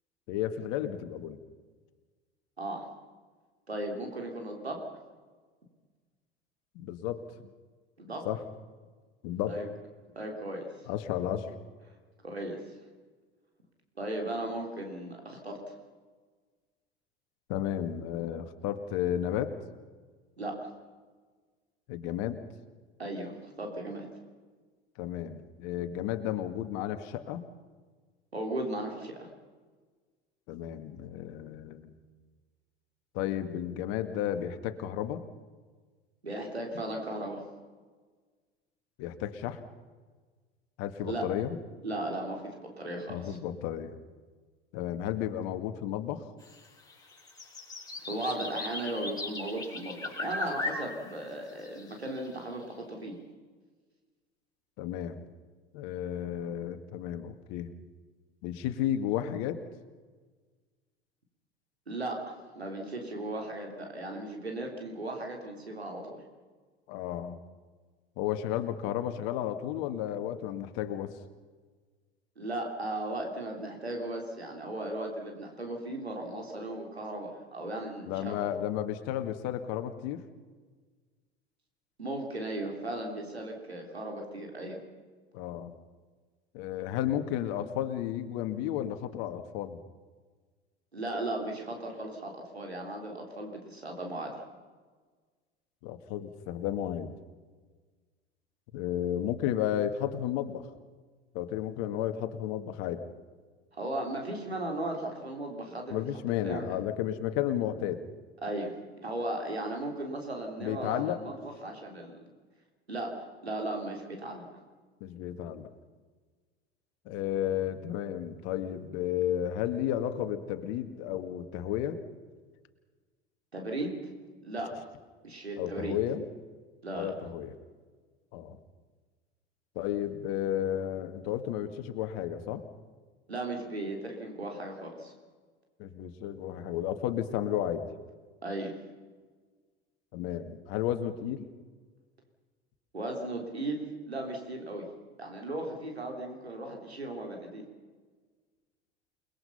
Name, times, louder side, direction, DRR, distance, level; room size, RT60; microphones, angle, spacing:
voice 1, 0.3-1.4 6.8-7.2 8.3-8.4 9.2-9.6 10.9-11.5 17.5-19.5 21.9-22.4 25.0-27.5 30.5-31.9 33.1-35.2 39.0-39.6 40.8-41.6 43.1-44.0 44.7-46.2 54.8-55.3 55.7-57.7 58.4-59.6 66.9-67.4 68.2-71.1 78.1-80.2 85.3-85.7 86.5-89.8 95.8-97.1 98.7-100.7 101.3-103.1 105.9-108.0 110.6-111.2 115.0-115.7 117.1-122.0 125.6-126.2 126.9-127.5 128.3-128.6 129.8-132.6 135.8-137.8 140.1-141.5, left 11 dB, 55° left, 8 dB, 2.1 m, -33 dB
voice 2, 3.7-4.8 8.0-8.3 9.5-9.7 10.2-10.7 12.2-12.6 14.0-15.8 20.4-20.7 23.0-24.1 28.3-29.3 36.2-37.4 41.0-41.2 41.8-43.4 48.0-53.2 61.9-66.2 72.4-78.4 82.0-84.8 90.9-94.3 103.7-106.8 108.4-108.7 109.0-112.3 112.9-114.4 123.5-124.0 124.4-124.7 125.2-126.0 126.8-127.1 133.3-135.1 138.4-138.8 142.9-144.9 145.2-147.6, right 1 dB, 90° right, 2 dB, 3.6 m, -36 dB
sound 1, 46.4-46.6 46.9-52.4, left 2 dB, 10° left, 6.0 m, -38 dB
29.0 x 20.5 x 5.7 m, 1.4 s
figure-of-eight pair, 75°, 31 cm